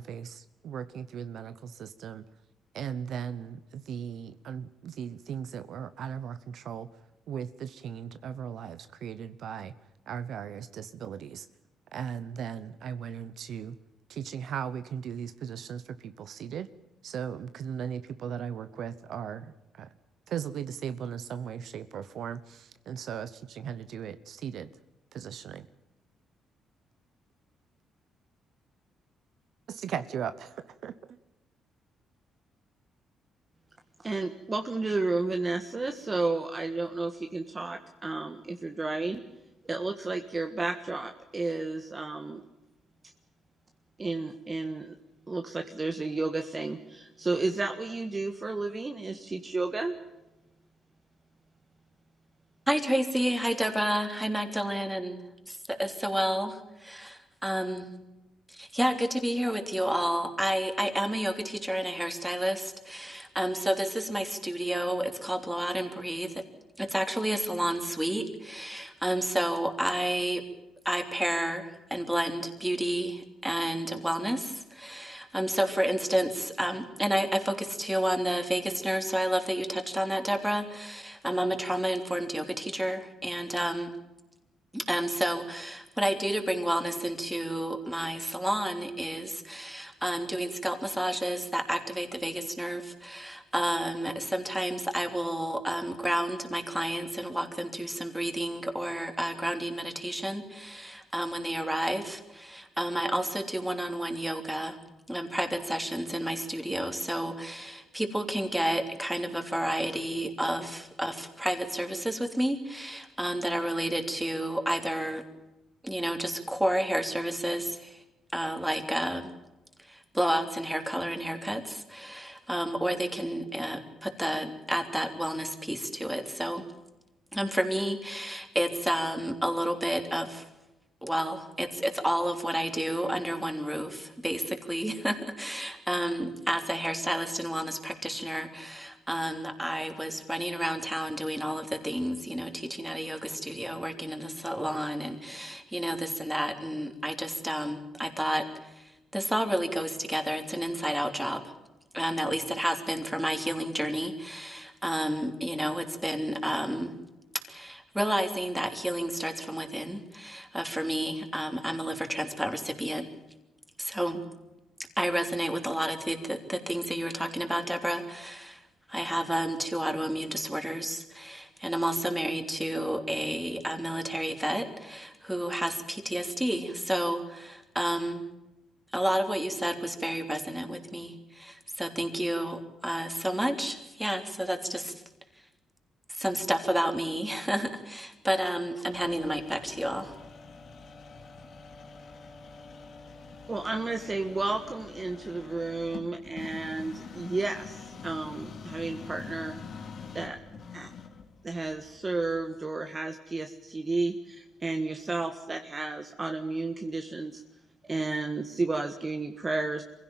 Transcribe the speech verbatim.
face working through the medical system, and then the um, the things that were out of our control with the change of our lives created by our various disabilities. And then I went into teaching how we can do these positions for people seated. So, because many people that I work with are uh, physically disabled in some way, shape, or form. And so I was teaching how to do it seated positioning. Just to catch you up. And welcome to the room, Vanessa. So I don't know if you can talk um, if you're driving. It looks like your backdrop is um, in, in, looks like there's a yoga thing. So is that what you do for a living, is teach yoga? Hi, Tracy. Hi, Deborah. Hi, Magdalene and Sewell. Um, yeah, good to be here with you all. I, I am a yoga teacher and a hairstylist. Um, so this is my studio. It's called Blow Out and Breathe. It's actually a salon suite. Um, so I, I pair and blend beauty and wellness. Um, so for instance, um, and I, I focus too on the vagus nerve, so I love that you touched on that, Deborah. Um, I'm a trauma-informed yoga teacher, and um, um, so what I do to bring wellness into my salon is um, doing scalp massages that activate the vagus nerve. Um, sometimes I will um, ground my clients and walk them through some breathing or uh, grounding meditation um, when they arrive. Um, I also do one-on-one yoga and private sessions in my studio, so people can get kind of a variety of, of private services with me um, that are related to either, you know, just core hair services uh, like uh, blowouts and hair color and haircuts, um, or they can uh, put the add that wellness piece to it. So um, for me, it's um, a little bit of, well, it's it's all of what I do under one roof, basically. um, as a hairstylist and wellness practitioner, um, I was running around town doing all of the things, you know, teaching at a yoga studio, working in the salon, and, you know, this and that. And I just, um, I thought, this all really goes together. It's an inside-out job. Um, at least it has been for my healing journey. Um, you know, it's been um, realizing that healing starts from within. Uh, for me, um, I'm a liver transplant recipient, so I resonate with a lot of the, the, the things that you were talking about, Deborah. I have um, two autoimmune disorders, and I'm also married to a, a military vet who has P T S D. So um, a lot of what you said was very resonant with me. So thank you uh, so much. Yeah, so that's just some stuff about me. But um, I'm handing the mic back to you all. Well, I'm going to say welcome into the room, and yes, um, having a partner that has served or has P S T D, and yourself that has autoimmune conditions, and Siwa is giving you prayers,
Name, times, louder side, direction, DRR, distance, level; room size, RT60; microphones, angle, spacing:
voice 1, 0.0-2.2 2.7-6.9 7.3-9.7 10.1-11.5 11.9-13.8 14.1-16.7 17.0-19.9 20.3-24.7 25.1-25.7 29.7-31.2, right 8 dB, 70° right, 13 dB, 0.8 m, -37 dB
voice 2, 34.0-39.2 39.6-42.4 44.0-44.9 45.3-50.0 193.5-199.5 200.1-200.4 200.7-200.9 201.4-207.4 207.8-209.8, right 3 dB, 25° right, 5 dB, 1.5 m, -32 dB
voice 3, 52.7-57.9 58.5-66.4 66.8-70.4 70.8-83.9 84.7-104.8 105.1-115.2 115.8-118.0 118.3-119.2 119.8-126.6 127.3-130.4 131.0-151.5 151.9-156.9 157.5-163.0 163.8-164.2 165.0-168.6 168.9-178.2 178.9-184.9 186.1-190.1, right 1 dB, 5° right, 5 dB, 3.3 m, -30 dB
sound 1, 188.9-202.4, left 5 dB, 55° left, 2.7 m, -45 dB
23.5 x 16.5 x 9.1 m, 1.0 s
cardioid pair, 90°, 0 cm